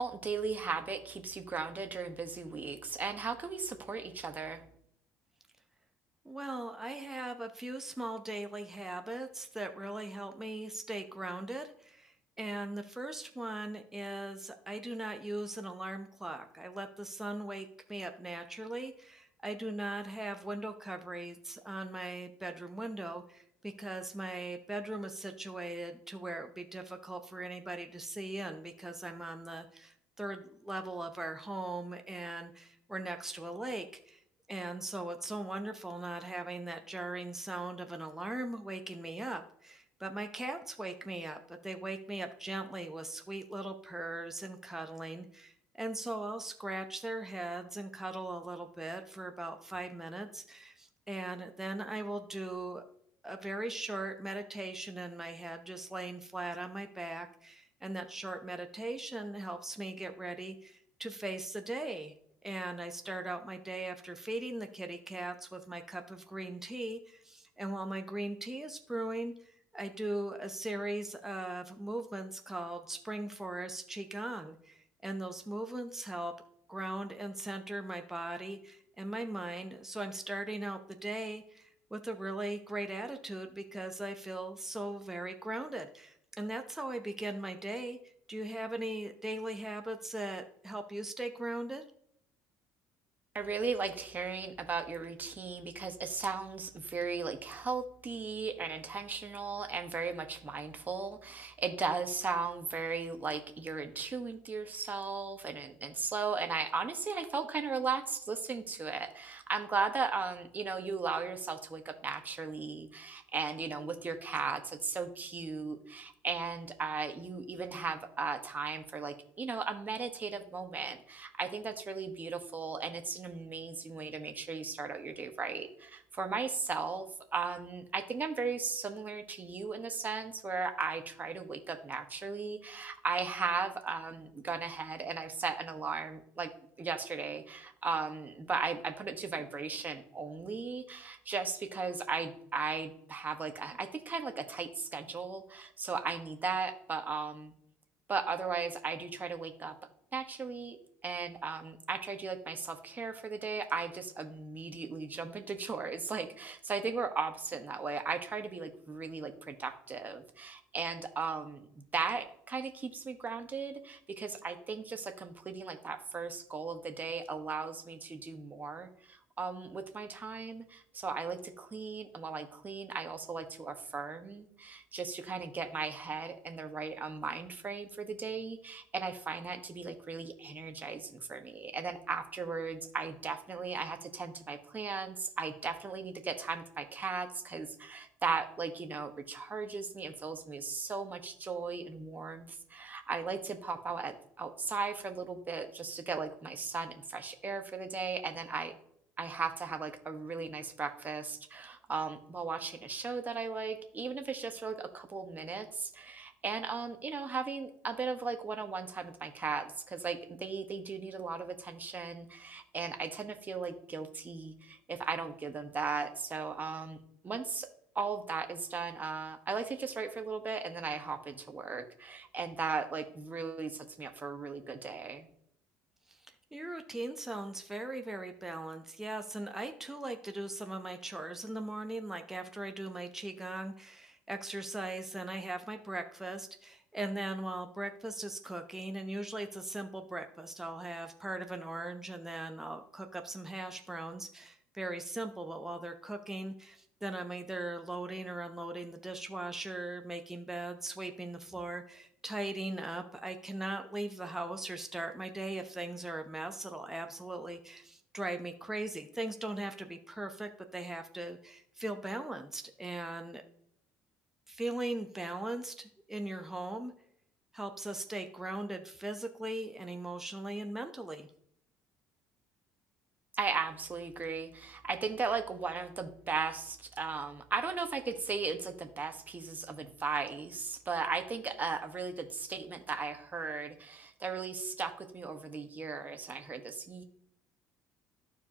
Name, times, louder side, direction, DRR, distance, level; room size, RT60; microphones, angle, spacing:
voice 1, 0.0-4.6 93.3-127.0 127.3-136.5 136.8-147.5 148.1-149.7 150.1-150.8 151.0-198.7 199.2-217.0 217.2-217.7 217.9-225.3 273.3-287.0, right 4 dB, 30° right, 6 dB, 1.4 m, -37 dB
voice 2, 6.2-34.2 34.5-52.8 53.2-62.1 62.4-76.3 76.7-91.8 226.1-263.4 264.5-266.9 267.5-271.3, right 2 dB, 5° right, 4 dB, 0.8 m, -40 dB
14.0 x 4.7 x 2.9 m, 0.68 s
supercardioid pair, 90°, 6 cm